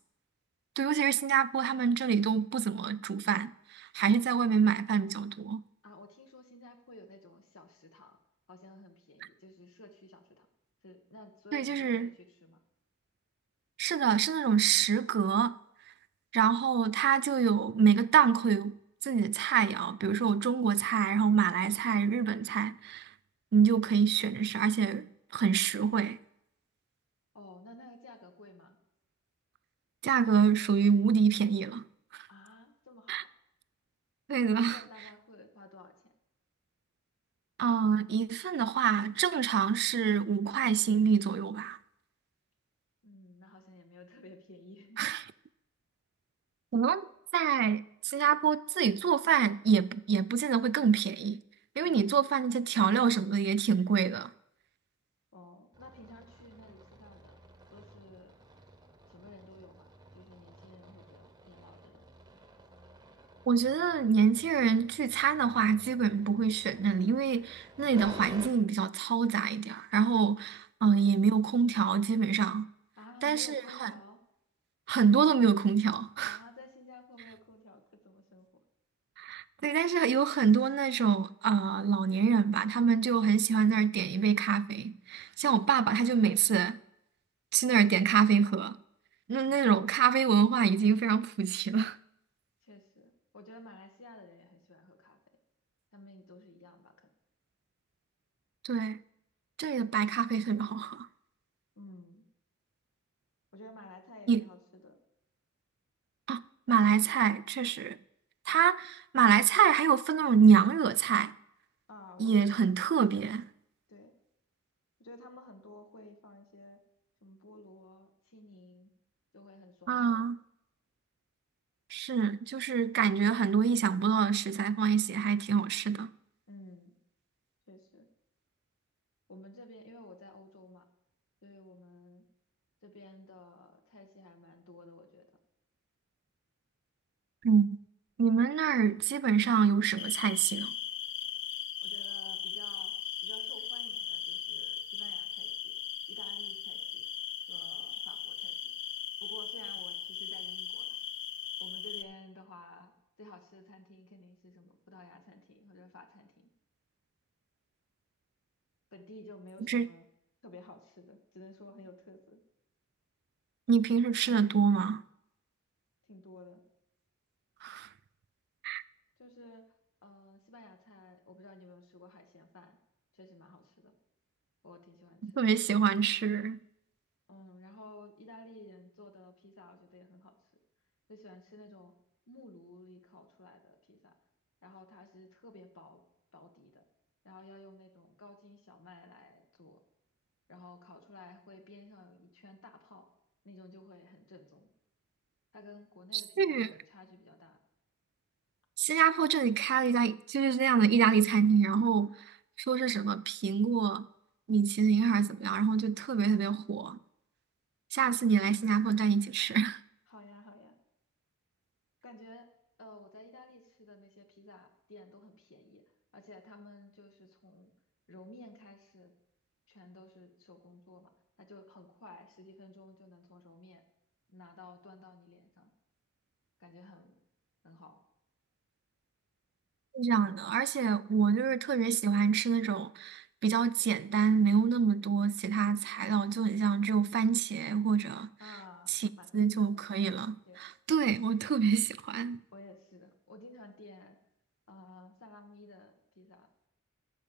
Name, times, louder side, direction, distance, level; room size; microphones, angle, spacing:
voice 1, 0.8-5.6 11.5-12.1 13.8-15.6 16.3-18.7 19.0-23.0 23.5-26.2 30.0-31.8 33.1-33.2 34.3-34.8 37.6-41.8 45.0-45.2 46.7-47.1 47.3-51.4 51.8-54.3 63.5-72.7 73.2-73.9 74.9-76.4 79.2-86.8 87.5-88.8 89.3-92.0 98.6-99.0 99.6-101.1 104.3-104.4 106.3-106.4 106.7-108.0 108.5-111.3 112.2-113.4 119.9-120.4 121.9-126.1 137.4-137.7 138.2-140.7 159.7-159.9 163.7-165.0 167.6-167.9 168.6-168.8 175.2-176.6 196.4-196.7 198.8-202.1 202.7-204.1 204.5-207.0 207.9-209.8 229.9-238.3 239.3-240.3 240.6-242.4, right 7 dB, 50° right, 0.3 m, -26 dB
voice 2, 5.8-8.2 8.5-10.5 10.8-12.6 27.3-28.8 32.3-33.3 34.3-36.1 43.0-45.2 51.8-52.2 52.5-53.3 55.3-57.4 57.7-58.4 59.1-62.0 70.8-71.8 72.1-72.3 73.0-74.2 76.2-78.6 85.8-86.5 89.4-90.0 92.6-95.2 95.9-97.1 101.8-102.2 103.5-105.0 111.9-113.2 113.9-114.2 115.0-116.8 117.2-118.9 119.3-120.2 126.5-127.0 127.7-128.1 129.3-130.9 131.4-132.3 132.8-135.3 141.8-142.9 143.2-145.8 146.1-147.1 147.5-148.7 149.2-151.0 151.6-156.5 158.9-160.1 160.4-162.4 166.0-166.6 169.2-169.6 170.0-172.8 173.1-173.9 174.6-175.5 177.3-180.3 181.1-181.9 182.3-184.1 184.6-186.0 186.3-186.8 187.2-189.8 190.5-193.1 193.4-194.7 195.5-197.6 206.1-206.6 210.1-210.8 212.0-212.5 212.8-215.8 216.1-217.7 218.1-219.1 219.7-221.1 221.4-223.8 224.3-225.7 226.6-227.1 227.6-228.0 238.4-240.1 240.5-240.7 242.5-244.2 244.7-246.5, left 2 dB, 80° left, 1.3 m, -53 dB
sound 1, 55.7-68.5, right 2 dB, 20° right, 0.9 m, -51 dB
sound 2, 140.0-152.0, left 10 dB, 60° left, 0.6 m, -38 dB
12.0 x 4.8 x 7.2 m
head